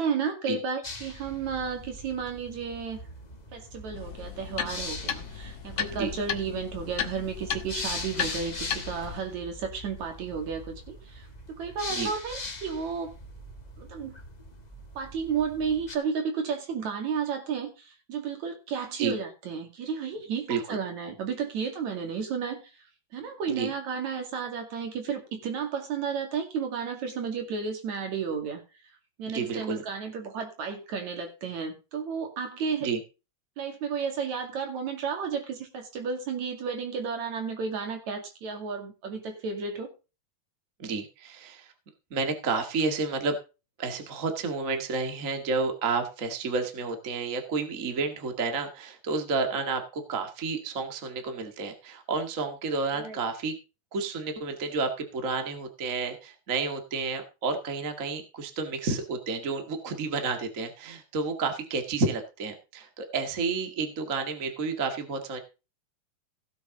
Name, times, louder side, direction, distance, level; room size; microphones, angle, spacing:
voice 1, 0.0-3.0 3.5-13.1 13.8-14.2 14.9-22.6 23.1-28.6 29.2-32.9 33.6-39.9 53.0-53.2, right 6 dB, 60° right, 3.4 m, -32 dB
sound 1, 0.8-16.0, left 2 dB, 30° left, 0.8 m, -41 dB
sound 2, 3.9-9.2, left 7 dB, 85° left, 0.9 m, -35 dB
voice 2, 29.3-29.8 32.8-33.0 40.8-41.7 42.1-43.4 43.8-53.6 53.9-65.4, right 4 dB, 30° right, 1.8 m, -30 dB
16.5 x 7.8 x 3.9 m
omnidirectional pair, 3.9 m